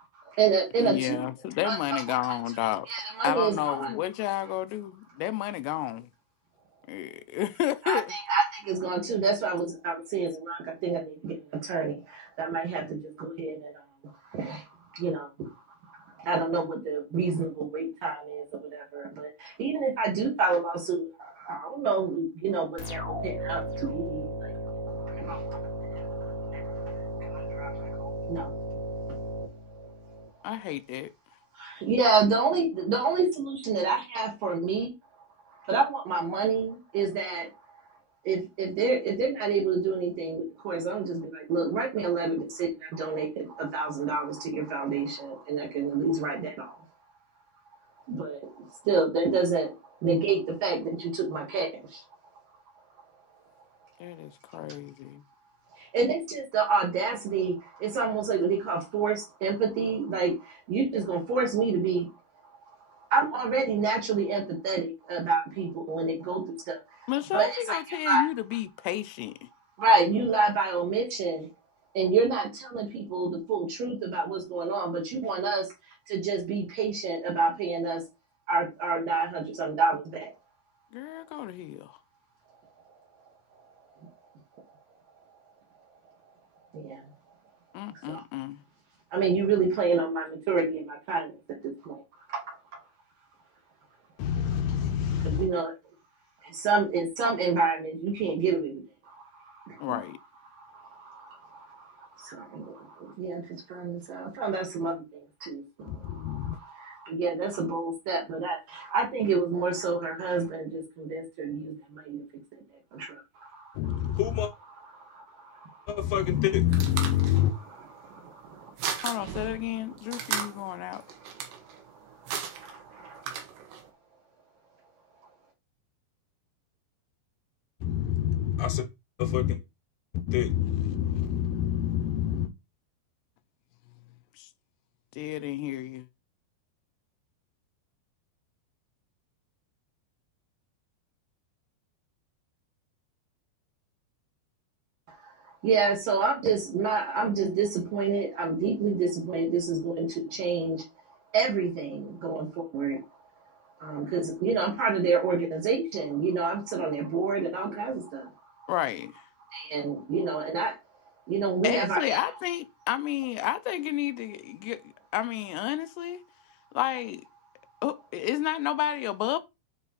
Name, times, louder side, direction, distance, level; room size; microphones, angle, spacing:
voice 1, 0.3-1.2 1.6-2.0 2.9-3.9 7.9-13.7 14.3-14.6 14.9-15.5 16.2-24.5 24.9-25.6 25.9-26.0 26.5-26.8 27.2-28.5 31.6-34.9 35.6-37.5 38.3-46.8 48.1-52.0 55.8-62.1 63.1-66.8 67.3-68.3 69.8-71.5 72.0-75.7 76.1-78.0 78.5-80.3 86.7-87.1 88.1-88.2 89.1-92.0 92.3-92.4 95.3-95.7 96.4-98.8 99.5-100.0 100.6-112.2 112.9-113.7 115.0-115.2 115.5-115.7 118.0-119.0 122.6-123.2 145.2-145.3 145.6-150.8 151.3-153.0 153.8-158.3 159.5-160.8 161.3-162.2, right 4 dB, 60° right, 3.3 m, -28 dB
voice 2, 0.8-2.9 3.2-6.1 6.9-8.1 30.4-31.1 54.0-55.2 67.1-69.5 80.9-82.0 87.7-88.6 99.8-100.2 119.0-121.0 134.4-134.5 135.2-136.1 158.7-159.2 161.6-164.8 165.1-166.2 166.7-167.2 167.8-169.4, left 14 dB, 90° left, 2.9 m, -31 dB
sound 1, 22.8-30.3, right 1 dB, 50° left, 0.9 m, -35 dB
voice 3, 94.2-95.5 105.8-106.6 113.8-114.5 115.9-117.6 127.8-128.9 129.2-129.6 130.1-132.5, left 11 dB, 75° left, 2.2 m, -27 dB
sound 2, 116.2-123.9, right 7 dB, 90° right, 3.7 m, -37 dB
9.2 x 4.4 x 4.1 m
omnidirectional pair, 4.8 m